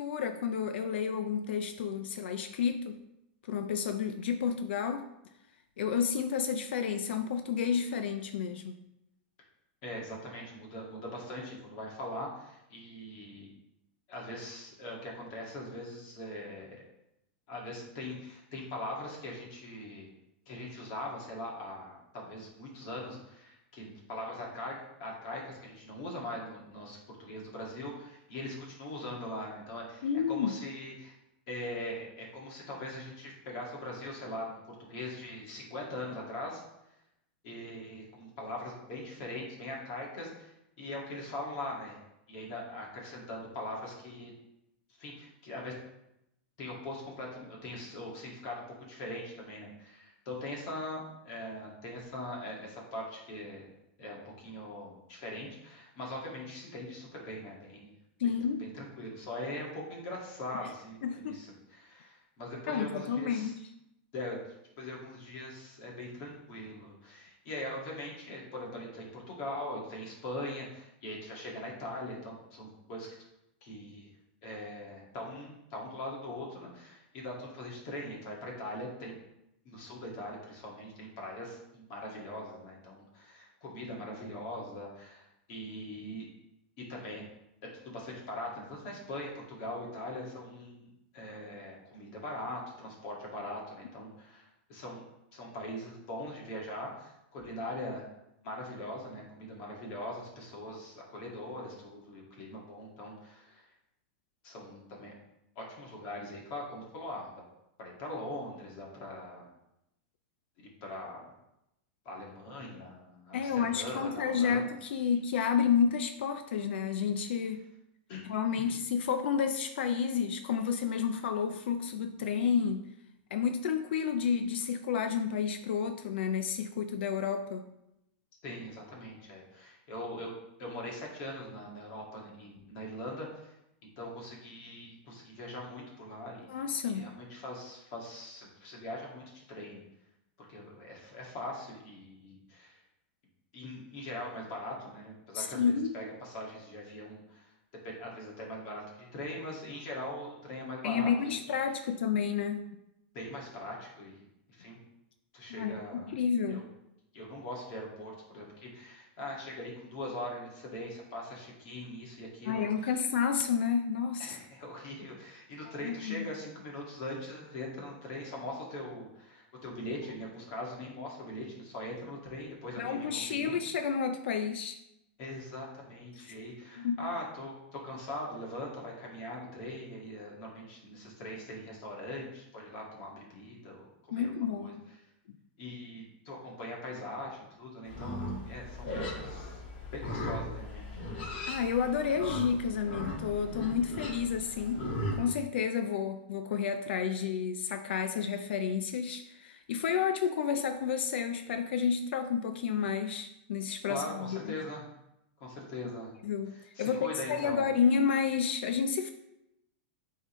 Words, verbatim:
Quando eu leio algum texto, sei lá, escrito por uma pessoa do- de Portugal, eu, eu sinto essa diferença, é um português diferente mesmo. É, exatamente, muda, muda bastante quando vai falar e às vezes é, o que acontece, às vezes é, às vezes tem, tem palavras que a gente que a gente usava, sei lá, há talvez muitos anos, que palavras arcaico- arcaicas que a gente não usa mais no nosso português do Brasil e eles continuam usando lá, né? Então é, é como Sim, se é, é como se talvez a gente pegasse o Brasil, sei lá, no português de cinquenta anos atrás e com palavras bem diferentes, bem arcaicas, e é o que eles falam lá, né? E ainda acrescentando palavras que, enfim, que às vezes tem oposto completamente, tem o significado um pouco diferente também, né? Então tem essa, é, tem essa, é, essa parte que é, é um pouquinho diferente, mas obviamente se entende super bem, né? Bem, bem, tran- bem sim, tranquilo. Só é um pouco engraçado, assim, no início. Mas depois de não, alguns dias, totalmente. é, depois de alguns dias é bem tranquilo. E aí, obviamente, é, por exemplo, a gente tá em Portugal, a gente tá em Espanha, e aí tu já chega na Itália, então são coisas que, tu- que é, tá um, tá um do lado do outro, né? E dá tudo pra fazer de trem. Aí tu vai pra Itália, tem, no sul da Itália, principalmente, tem praias maravilhosas, né? Então, comida maravilhosa, e, e também é tudo bastante barato, né? Tanto na Espanha, Portugal, Itália são é, comida é barato, transporte é barato, né? Então são, são países bons de viajar, culinária maravilhosa, né? Comida maravilhosa, as pessoas acolhedoras, tudo, e o clima bom. Então são também ótimos lugares aí. Claro, como tu falou, ah, dá para ir para Londres, dá para ir para Alemanha, É, eu acho que é um Amsterdã, dá para trajeto que, que abre muitas portas, né? A gente realmente, se for para um desses países, como você mesmo falou, o fluxo do trem é muito tranquilo de, de circular de um país para o outro, né? Nesse circuito da Europa. Sim, exatamente. É. Eu, eu, eu morei sete anos na, na Europa, né, em- na Irlanda, então eu consegui, consegui viajar muito por lá e, Nossa, e realmente faz, faz, você viaja muito de trem, porque é, é fácil e, e em, em geral é mais barato, né? Apesar que às vezes sim, pega passagens de avião, depen- às vezes até mais barato que de trem, mas em geral o trem é mais trem é bem barato mais e, prático também, né? bem mais prático e, enfim, tu Ai, chega. incrível. Eu, eu não gosto de aeroportos, por exemplo, que ah, chega ali com duas horas de antecedência, passa check-in, isso e Ai, é aquilo, um cansaço, né? Nossa, é horrível. E no trem tu chega cinco minutos antes, entra no trem, só mostra o teu, o teu bilhete, em alguns casos nem mostra o bilhete, tu só entra no trem, depois dá um alguém cochilo e conferir. chega no outro país. Exatamente. E aí, ah, tô, tô cansado, levanta, vai caminhar no trem. E aí, eh, normalmente nesses trens tem restaurante, pode ir lá tomar uma bebida ou comer Muito alguma bom. coisa. E tu acompanha a paisagem, tudo, né? Então, é, são viagens bem gostosas, realmente. Ah, eu adorei as dicas, amigo. Tô, tô muito feliz assim. Com certeza eu vou, vou correr atrás de sacar essas referências. E foi ótimo conversar com você. Eu espero que a gente troque um pouquinho mais nesses Claro, próximos com dias. certeza, com certeza. Viu? Eu Se vou ter que cuida aí, sair então. agorinha, mas a gente se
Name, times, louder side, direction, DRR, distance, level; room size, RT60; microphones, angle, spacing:
voice 1, 0.0-3.0 3.5-5.1 5.8-8.8 30.0-30.5 58.2-58.7 61.0-61.4 62.7-63.5 113.3-117.6 118.3-122.8 123.3-127.6 136.5-137.1 145.3-145.9 150.8-152.7 155.5-156.6 162.5-164.4 165.8-166.3 172.8-174.8 176.3-176.4 176.8-177.1 184.1-184.8 191.5-194.9 195.2-204.5 206.2-206.5 206.8-209.1, left 7 dB, 85° left, 8 dB, 0.4 m, -30 dB
voice 2, 9.8-13.5 14.1-16.8 17.5-20.1 20.5-24.7 25.0-31.2 31.5-36.6 37.4-42.0 42.3-44.3 45.0-45.7 46.6-53.7 54.0-57.9 58.2-58.3 58.6-63.5 64.1-64.4 64.8-73.1 73.6-74.1 74.4-79.2 79.7-86.3 86.8-87.2 87.7-90.9 91.1-95.0 95.3-98.1 98.4-103.7 104.4-105.1 105.6-107.3 107.8-109.5 110.8-111.3 112.1-114.7 118.1-118.2 118.5-118.7 128.4-130.3 130.6-133.5 133.8-139.8 140.4-142.8 143.5-147.5 147.8-151.6 153.1-154.8 155.3-156.1 156.5-156.6 157.1-163.0 164.2-173.6 175.2-184.7 185.6-189.6 189.9-191.0 203.9-204.8 205.4-206.1 206.5-207.7, left 1 dB, 45° left, -2 dB, 1.9 m, -41 dB
Livestock farm animals working animals, 187.9-195.2, left 1 dB, 65° left, 1.6 m, -38 dB
9.2 x 3.9 x 3.1 m, 0.84 s
supercardioid pair, 160°, 6 cm